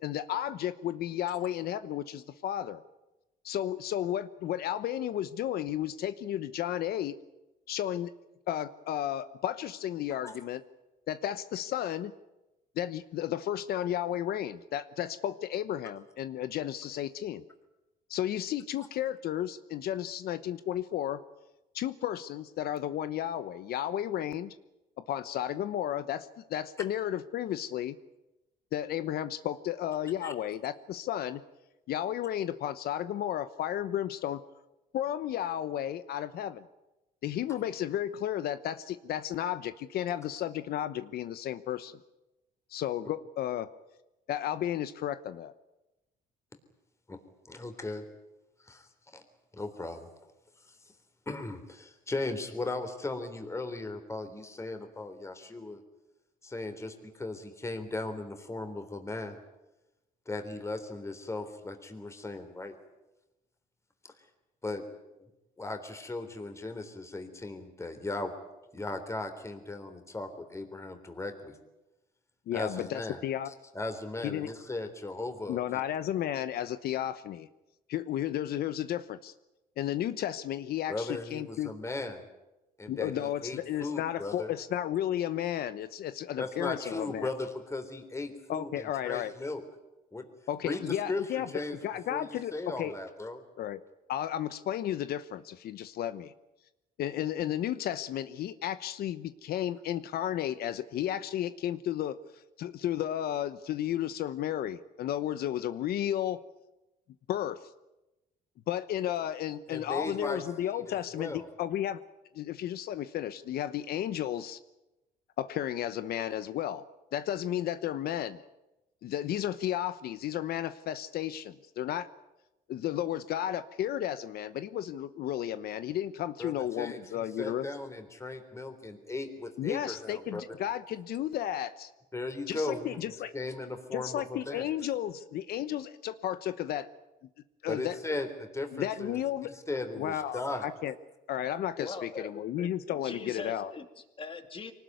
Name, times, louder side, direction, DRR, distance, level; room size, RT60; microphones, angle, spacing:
voice 1, 0.0-2.8 3.4-7.1 7.7-8.1 8.5-10.6 11.1-12.1 12.8-17.4 18.1-21.2 21.7-24.5 25.1-28.0 28.7-31.4 31.9-34.4 34.9-36.6 37.2-42.0 42.7-43.7 44.3-45.5 72.5-73.5 74.2-74.5 75.5-77.5 77.9-79.3 79.8-81.7 82.9-87.3 88.5-89.3 90.5-91.5 91.8-92.9 93.6-93.8 94.1-96.3 97.0-102.2 102.6-106.4 107.3-107.7 108.7-112.0 112.3-114.6 115.4-116.9 117.1-118.4 119.0-122.1 122.7-127.7 129.6-131.9 132.5-133.3 133.9-136.9 137.6-138.0 138.7-139.5 139.9-140.9 141.3-143.7, left 11 dB, 65° left, 13 dB, 1.0 m, -33 dB
voice 2, 47.5-48.0 48.6-49.2 49.5-50.1 50.7-50.8 51.3-55.8 56.4-59.4 60.3-62.7 64.6-64.8 65.6-68.3 68.7-71.6 72.5-75.6 80.9-82.2 82.8-84.5 86.4-89.6 90.1-90.3 90.6-91.8 92.1-93.4 109.7-111.4 126.4-130.4 132.1-133.0 133.3-134.6 137.7-139.2 139.5-140.7, left 2 dB, 15° left, 6 dB, 3.6 m, -37 dB
voice 3, 141.8-144.7, left 4 dB, 30° left, 8 dB, 2.6 m, -42 dB
24.5 x 19.0 x 9.4 m, 0.98 s
cardioid pair, 110°, 17 cm